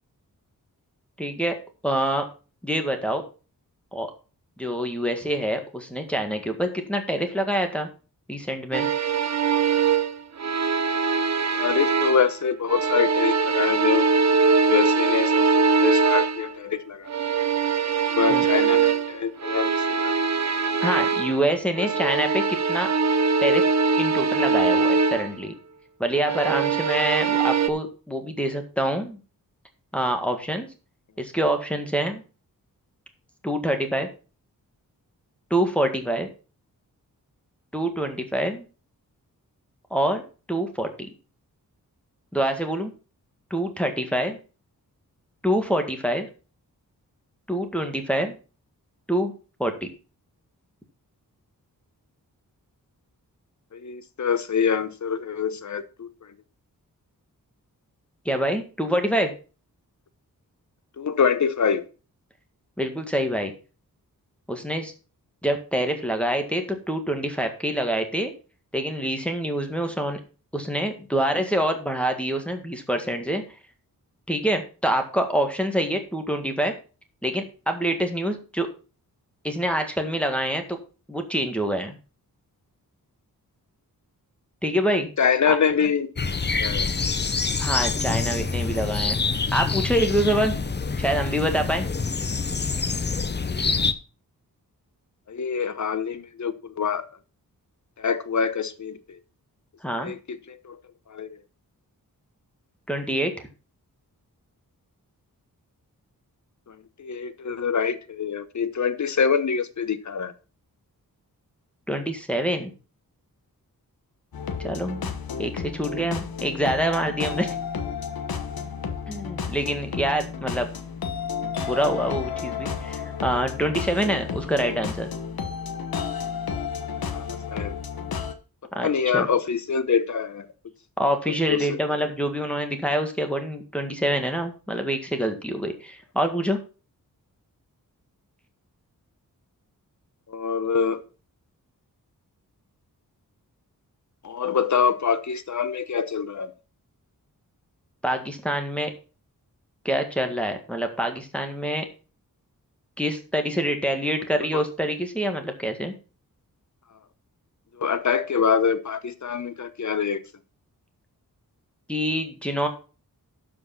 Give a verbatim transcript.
ठीक है। आ, ये बताओ, औ- जो यूएसए है उसने चाइना के ऊपर कितना टैरिफ लगाया था रिसेंट में? टैरिफ तो वैसे बहुत सारे टैरिफ लगाए हुए हैं। यूएसए ने सबसे पहले स्टार्ट किया टैरिफ लगाना, उसके बाद हम्म। चाइना ने भी टैरिफ लगाया, इसके बाद हाँ, यूएसए ने यूएसए। चाइना पे कितना टैरिफ इन टोटल लगाया हुआ है करंटली? भले आप आराम से, मैं आपको वो भी दे सकता हूँ ऑप्शंस। इसके ऑप्शंस हैं to thirty five, to forty five, to twenty five, और टू फोर्टी। दोबारा से बोलूँ? To thirty five, to forty five, to twenty five, to forty. भाई इसका सही आंसर है शायद टू ट्वेंटी। क्या भाई, to forty five? To twenty five. बिल्कुल सही भाई। उसने जब टैरिफ लगाए थे तो टू ट्वेंटी फाइव के ही लगाए थे, लेकिन रीसेंट न्यूज में उस उसने दोबारा से और बढ़ा दिए, उसने बीस परसेंट से। ठीक है, तो आपका ऑप्शन सही है टू ट्वेंटी फाइव, लेकिन अब लेटेस्ट न्यूज जो इसने आजकल में लगाए हैं तो वो चेंज हो गए हैं। ठीक है भाई। चाइना आ, ने भी लगाया। हाँ, चाइना ने भी लगाए हैं। आप पूछो एक दो सवाल, शायद हम भी बता पाए। भाई हाल ही में जो पुलवामा अटैक हुआ है कश्मीर पे, उसमें हाँ, कितने टोटल मारे गए? Twenty eight. Twenty eight right है, या फिर ट्वेंटी सेवन न्यूज पे दिखा रहा है। Twenty seven. चलो, एक से छूट गया, एक ज्यादा मार दिया हमने। लेकिन यार मतलब बुरा हुआ वो चीज़ भी। ट्वेंटी सेवन है उसका राइट आंसर। हाँ, शायद पता नहीं अच्छा, यार, ऑफिशियल डेटा है कुछ, कुछ ऑफिशियल हो डेटा सकता मतलब जो भी उन्होंने दिखाया उसके अकॉर्डिंग ट्वेंटी सेवन है ना, मतलब एक से गलती हो गई। और पूछो। है। और और बताओ पाकिस्तान में क्या चल रहा है? पाकिस्तान में क्या चल रहा है मतलब पाकिस्तान में किस तरीके से रिटेलिएट कर रही है, उस तरीके से, या मतलब कैसे? हाँ, जो अटैक के बाद है, पाकिस्तान में का क्या रिएक्शन? कि जिन्हों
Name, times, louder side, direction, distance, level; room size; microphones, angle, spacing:
voice 1, 1.2-1.6 1.8-2.3 2.6-3.2 3.9-4.1 4.6-7.9 8.3-8.9 18.3-18.4 20.8-22.9 23.4-23.6 24.0-25.5 26.0-29.2 29.9-30.7 31.2-32.2 33.4-34.1 35.5-36.3 37.7-38.6 39.9-40.2 40.5-41.1 42.3-42.9 43.5-44.4 45.4-46.3 47.5-48.3 49.1-49.3 49.6-49.9 58.2-59.3 62.8-63.5 64.5-64.9 65.4-68.3 68.7-70.2 70.5-73.4 74.3-76.7 77.2-78.7 79.4-80.8 81.1-82.0 84.6-85.1 85.5-85.6 87.6-89.2 89.5-90.6 91.0-91.9 99.8-100.1 102.9-103.5 111.9-112.7 114.6-115.1 115.4-117.5 119.1-120.7 121.6-125.1 128.7-129.3 131.0-136.6 148.0-148.9 149.8-151.9 153.0-155.9 161.9-162.7, right 1 dB, 5° left, 1.7 m, -26 dB
sound 1, 8.7-12.4 12.7-16.5 17.1-21.4 21.8-25.3 26.1-27.7, right 5 dB, 50° right, 0.8 m, -22 dB
voice 2, 11.5-14.0 14.6-17.1 18.1-20.1 21.8-21.9 53.7-56.1 61.0-61.8 85.2-86.1 86.6-86.9 95.3-97.1 98.0-99.2 100.0-100.8 101.1-101.4 106.7-110.3 127.1-127.7 128.8-130.5 131.3-132.0 140.3-141.0 144.2-146.5 154.5-154.6 157.8-160.2, left 6 dB, 55° left, 1.0 m, -25 dB
sound 2, 86.2-93.9, left 4 dB, 30° left, 0.8 m, -26 dB
sound 3, 114.3-128.3, left 6 dB, 80° left, 1.3 m, -32 dB
12.0 x 5.1 x 5.8 m
wide cardioid pair, 100°, 36 cm